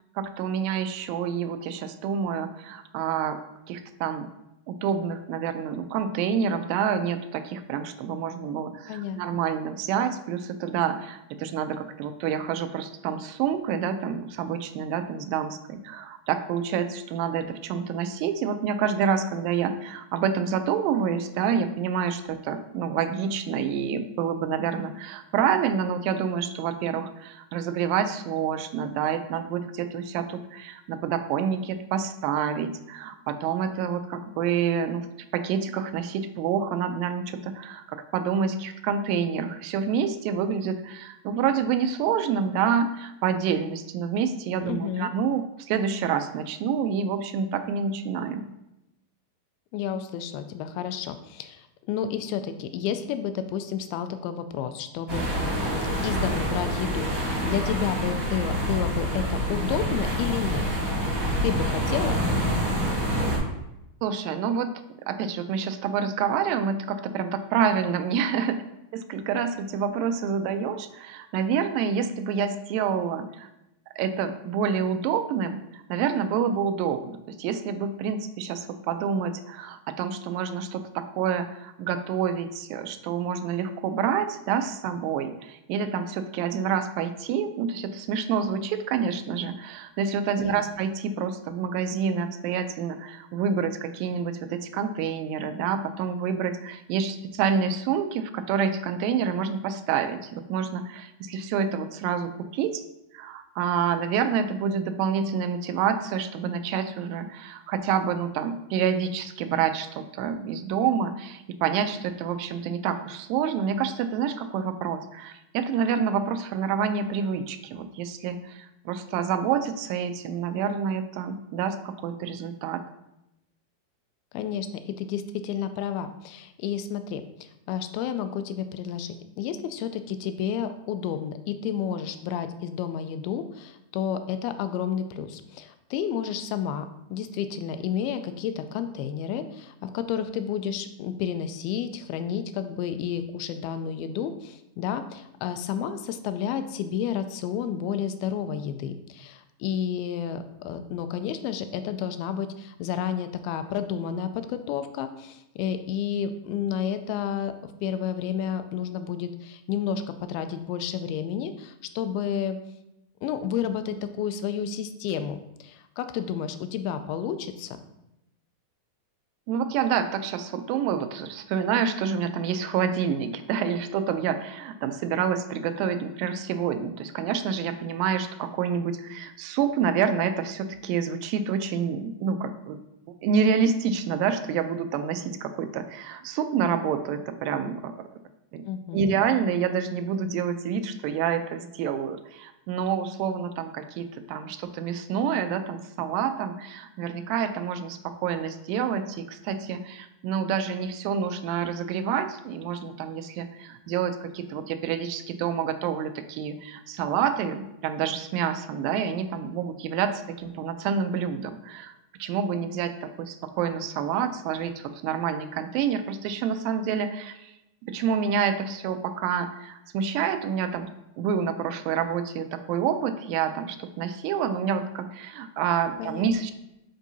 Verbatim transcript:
Как-то у меня еще и вот я сейчас думаю, а, каких-то там удобных, наверное, ну, контейнеров, да, нету таких прям, чтобы можно было Понятно. нормально взять. Плюс это, да, это же надо как-то вот то я хожу просто там с сумкой, да, там с обычной, да, там с дамской. Так получается, что надо это в чем-то носить. И вот мне каждый раз, когда я об этом задумываюсь, да, я понимаю, что это, ну, логично и было бы, наверное, правильно. Но вот я думаю, что, во-первых, разогревать сложно, да, это надо будет где-то у себя тут на подоконнике это поставить. Потом это вот как бы, ну, в пакетиках носить плохо, надо, наверное, что-то как-то подумать в каких-то контейнерах. Все вместе выглядит, ну, вроде бы несложным, да, по отдельности, но вместе я думаю, да, Мгм. ну, в следующий раз начну, и, в общем, так и не начинаю. Я услышала тебя, хорошо. Ну и все-таки, если бы, допустим, стал такой вопрос, чтобы издавна брать еду, для тебя бы было, было бы это удобно или нет? Ты бы хотела? Слушай, ну вот, опять же, вот мы сейчас с тобой разговариваем, и ты как-то прям так правильно мне несколько раз эти вопросы задаешь. Наверное, если бы я сделала это более удобным, наверное, было бы удобно. То есть если бы, в принципе, сейчас вот подумать о том, что можно что-то такое готовить, э, что можно легко брать, да, с собой, или там все-таки один раз пойти, ну, то есть это смешно звучит, конечно же, но если вот один раз Ясно. пойти просто в магазин и обстоятельно выбрать какие-нибудь вот эти контейнеры, да, потом выбрать, есть же специальные сумки, в которые эти контейнеры можно поставить. Вот можно, если все это вот сразу купить, а, наверное, это будет дополнительная мотивация, чтобы начать уже хотя бы, ну, там, периодически брать что-то из дома и понять, что это, в общем-то, не так уж сложно. Мне кажется, это, знаешь, какой вопрос? Это, наверное, вопрос формирования привычки. Вот если просто озаботиться этим, наверное, это даст какой-то результат. Конечно, и ты действительно права. И смотри, а, что я могу тебе предложить. Если все-таки тебе удобно и ты можешь брать из дома еду, то это огромный плюс. Ты можешь сама, действительно, имея какие-то контейнеры, а, в которых ты будешь переносить, хранить как бы и кушать данную еду, да, а, сама составлять себе рацион более здоровой еды. И, э, но, конечно же, это должна быть заранее такая продуманная подготовка, э, и на это в первое время нужно будет немножко потратить больше времени, чтобы, ну, выработать такую свою систему. Как ты думаешь, у тебя получится? Ну вот я, да, так сейчас вот думаю, вот вспоминаю, что же у меня там есть в холодильнике, да, или что там я там собиралась приготовить, например, сегодня. То есть, конечно же, я понимаю, что какой-нибудь суп, наверное, это все-таки звучит очень, ну, как бы нереалистично, да, что я буду там носить какой-то суп на работу, это прям э, Мгм. нереально, и я даже не буду делать вид, что я это сделаю. Но условно там какие-то там что-то мясное, да, там с салатом, наверняка это можно спокойно сделать. И, кстати, ну, даже не все нужно разогревать, и можно там, если делать какие-то, вот я периодически дома готовлю такие салаты, прям даже с мясом, да, и они там могут являться таким полноценным блюдом. Почему бы не взять такой спокойный салат, сложить вот в нормальный контейнер? Просто еще на самом деле, почему меня это все пока смущает, у меня там был на прошлой работе такой опыт, я там что-то носила, но у меня вот как, а, там Понятно. мисочка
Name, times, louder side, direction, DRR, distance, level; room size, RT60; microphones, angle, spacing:
voice 1, 0.2-3.4 3.7-4.3 4.7-35.1 35.3-48.5 64.0-64.7 65.1-68.6 68.9-73.5 74.0-102.8 103.1-122.8 169.5-182.8 183.2-188.1 188.5-188.6 188.9-211.9 212.2-217.5 217.8-220.9 221.2-226.5, right 7 dB, 80° right, 8 dB, 2.1 m, -28 dB
voice 2, 8.9-9.2 44.6-45.1 49.7-55.2 56.0-60.6 61.4-62.2 90.4-90.6 124.3-162.6 163.2-167.8 188.6-189.2 226.0-226.3, left 8 dB, 90° left, 9 dB, 2.5 m, -31 dB
sound 1, 55.1-63.4, equal, 20° right, 1.9 m, -27 dB
8.9 x 4.6 x 2.7 m, 0.88 s
omnidirectional pair, 4.3 m